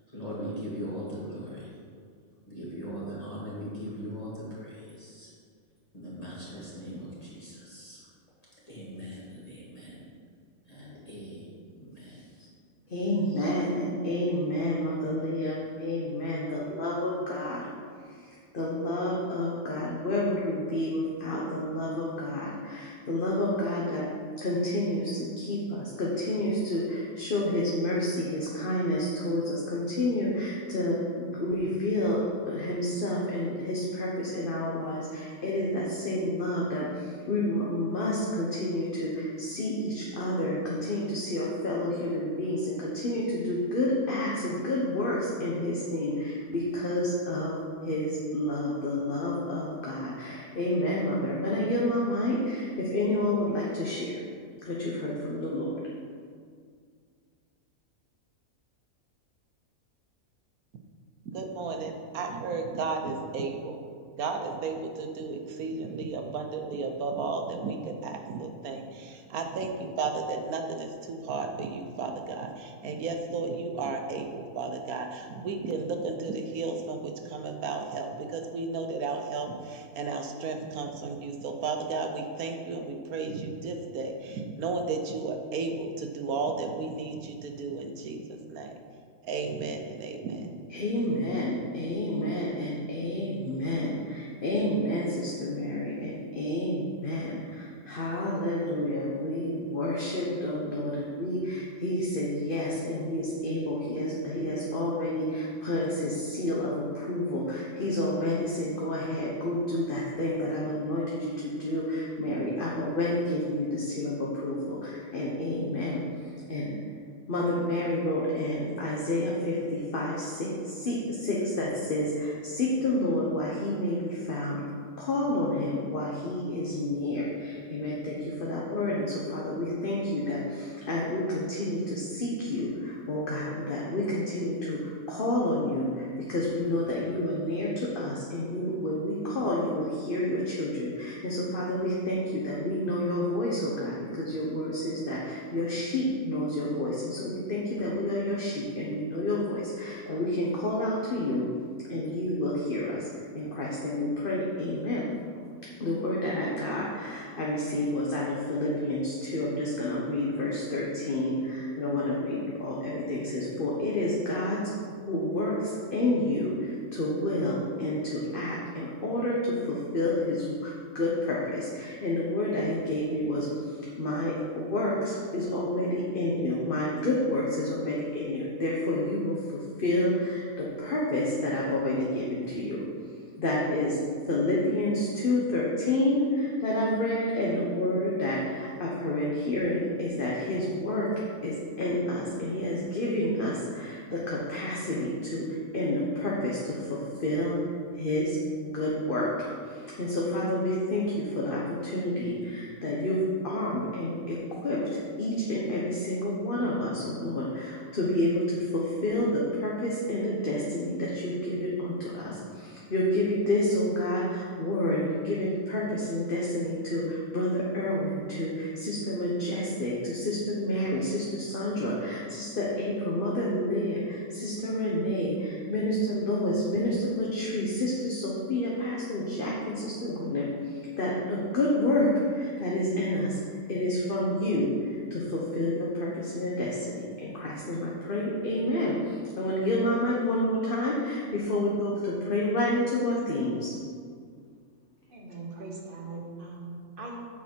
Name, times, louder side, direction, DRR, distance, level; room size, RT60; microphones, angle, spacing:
voice 1, 0.1-1.7 2.5-5.3 5.9-8.0 8.7-10.0 10.7-11.5 11.7-12.2 13.4-13.5, equal, 25° left, -8 dB, 2.2 m, -40 dB
voice 2, 12.9-17.7 18.1-24.0 24.4-47.6 47.8-54.2 54.6-55.7 90.7-116.8 117.3-124.6 125.0-151.5 151.9-155.0 155.8-164.6 165.1-182.8 183.4-184.0 184.2-191.1 191.4-203.2 203.4-243.7, left 1 dB, 40° left, -4 dB, 1.2 m, -29 dB
voice 3, 61.2-63.8 64.2-88.8 89.2-90.5, right 4 dB, 85° right, 5 dB, 1.3 m, -33 dB
voice 4, 245.1-247.2, right 3 dB, 40° right, -1 dB, 1.4 m, -40 dB
8.5 x 7.0 x 4.5 m, 2.1 s
omnidirectional pair, 1.5 m